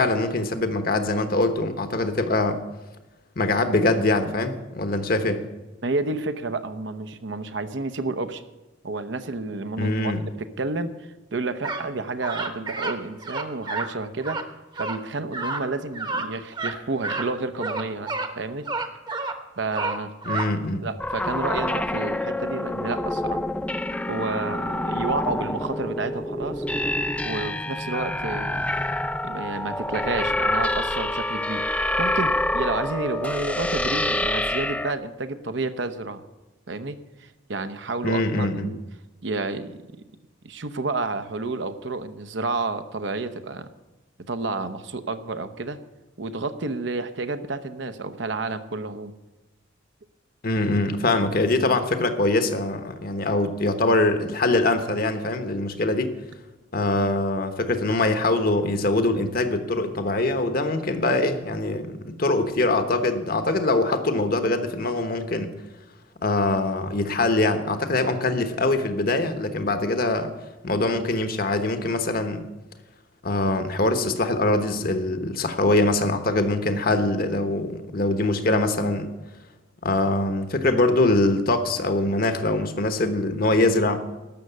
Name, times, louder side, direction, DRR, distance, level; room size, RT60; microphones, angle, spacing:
voice 1, 0.0-2.6 3.4-5.4 9.8-10.2 20.3-20.8 38.0-38.7 50.4-56.1 56.7-65.5 66.2-70.3 70.6-72.4 73.2-79.1 79.8-84.0, left 2 dB, 50° left, 8 dB, 1.1 m, -23 dB
voice 2, 5.8-8.4 8.8-10.1 10.4-14.4 14.8-18.7 19.6-20.1 20.8-23.4 24.1-26.6 27.2-28.7 29.2-36.2 36.7-38.8 39.2-39.8 40.4-43.7 44.3-45.8 46.2-49.1, right 3 dB, 70° right, 11 dB, 0.8 m, -30 dB
sound 1, 11.6-11.9 12.2-13.0 13.2-13.9 14.2-14.4 14.8-15.0 15.3-15.6 15.9-16.3 16.5-16.7 17.0-17.3 17.6-18.3 18.7-19.4 19.7-20.5, right 3 dB, 25° right, 1.0 m, -29 dB
sound 2, 21.0-34.9, left 1 dB, 5° left, 0.3 m, -27 dB
12.5 x 6.6 x 9.6 m, 1.1 s
head